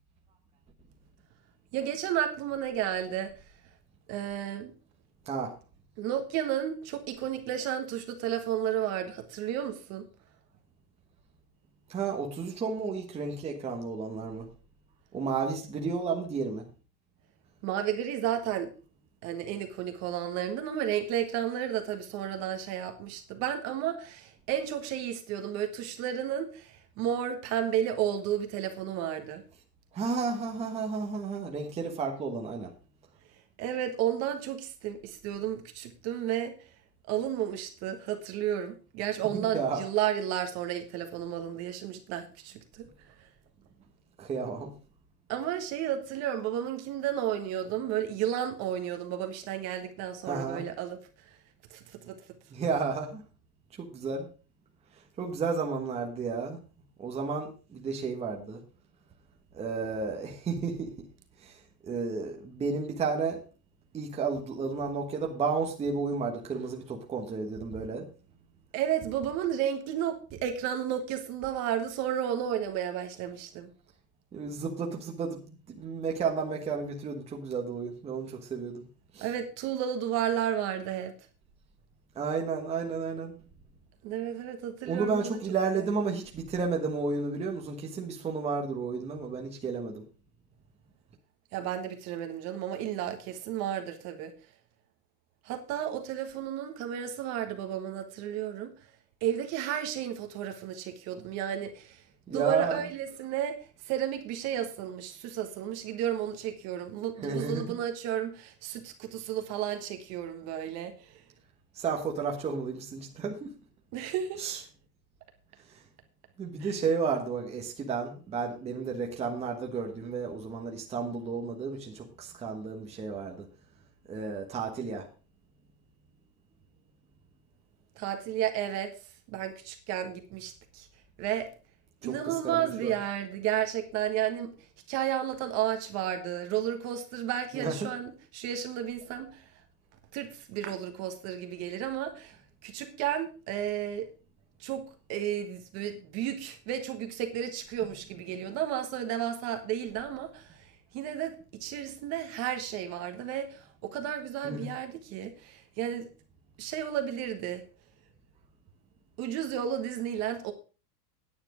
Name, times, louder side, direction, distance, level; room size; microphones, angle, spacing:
voice 1, 1.7-3.3 4.1-4.7 6.0-10.0 17.6-18.7 19.2-29.4 33.6-36.5 37.1-42.9 45.3-51.0 51.3-51.4 51.7-52.2 68.7-73.7 79.2-81.1 84.0-85.4 85.7-85.8 91.5-94.3 95.4-98.7 99.2-102.0 102.3-103.6 103.8-111.2 113.9-114.4 116.6-116.8 128.0-128.9 129.3-130.9 131.2-131.5 132.0-134.6 134.9-139.4 140.1-142.4 142.6-144.1 144.6-144.8 145.1-156.1 156.6-157.6 159.2-160.5, right 10 dB, 30° right, 1.4 m, -32 dB
voice 2, 11.9-14.5 15.1-16.6 29.9-32.7 39.3-39.8 44.2-44.7 50.3-50.6 52.5-53.2 53.8-54.3 55.2-56.6 57.0-58.6 59.5-60.9 61.4-61.6 61.8-63.4 63.9-68.1 74.3-78.8 79.1-79.3 82.1-83.3 84.8-90.0 102.3-102.8 107.2-107.7 111.8-113.5 114.4-114.6 116.4-123.5 124.1-125.1 132.0-132.9 137.5-137.9 154.4-154.7, right 5 dB, 15° right, 1.3 m, -32 dB
9.6 x 8.8 x 5.0 m
supercardioid pair, 155°, 50 cm